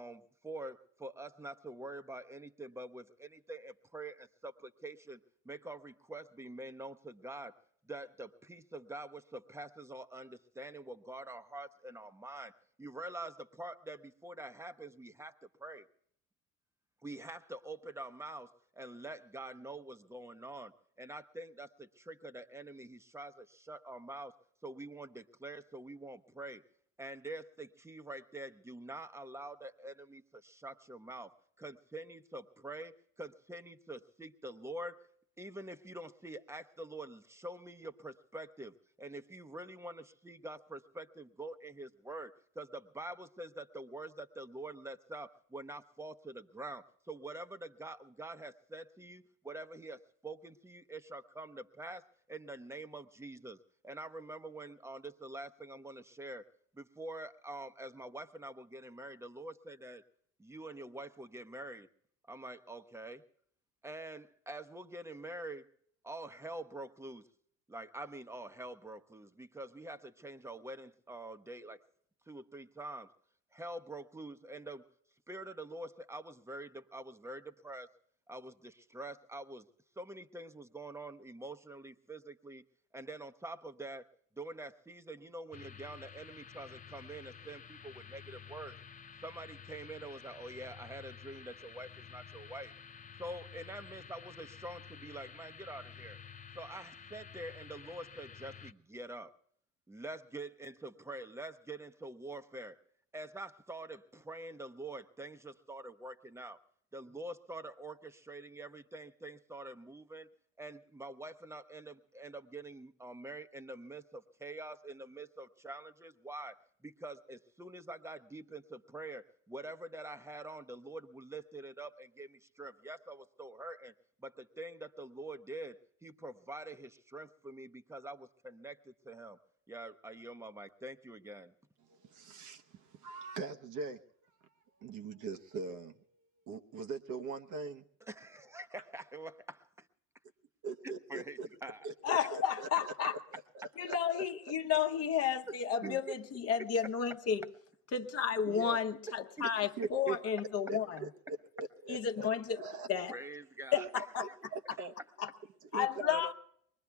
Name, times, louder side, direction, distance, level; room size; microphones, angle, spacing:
voice 1, 0.0-5.2 5.4-7.6 7.8-15.9 17.0-26.6 27.0-31.3 31.6-35.1 35.4-53.6 53.8-56.5 56.7-60.0 60.4-61.9 62.3-63.3 63.8-65.7 66.0-67.3 67.7-71.8 72.3-73.1 73.5-74.9 75.3-77.9 78.3-79.7 80.0-82.6 82.9-84.1 84.4-88.8 89.2-92.7 93.2-96.2 96.5-99.3 99.9-102.8 103.1-106.6 106.9-110.3 110.6-116.6 116.8-123.9 124.2-129.4 129.7-131.5 138.0-139.9 140.8-141.9 145.5-145.6 145.8-146.2 149.1-149.7 150.1-150.2 153.1-154.4 154.8-154.9, right 2 dB, 10° right, 0.8 m, -46 dB
sound 1, 85.5-98.7, left 7 dB, 25° left, 0.6 m, -52 dB
voice 2, 132.0-132.6 132.9-134.0 134.8-135.9 136.5-137.8 140.6-141.5 141.8-142.9 143.3-144.2 145.8-146.0 148.4-148.8 149.8-150.2 150.7-151.1 151.6-152.9 153.8-153.9 154.2-154.9 155.7-156.3, right 3 dB, 60° right, 1.0 m, -41 dB
voice 3, 142.0-143.1 143.8-147.5 147.9-151.0 151.9-152.6 152.9-153.1 153.7-154.3 155.2-155.3 155.7-156.3, left 8 dB, 45° left, 1.0 m, -32 dB
24.0 x 21.5 x 2.3 m
supercardioid pair, 90°, 35 cm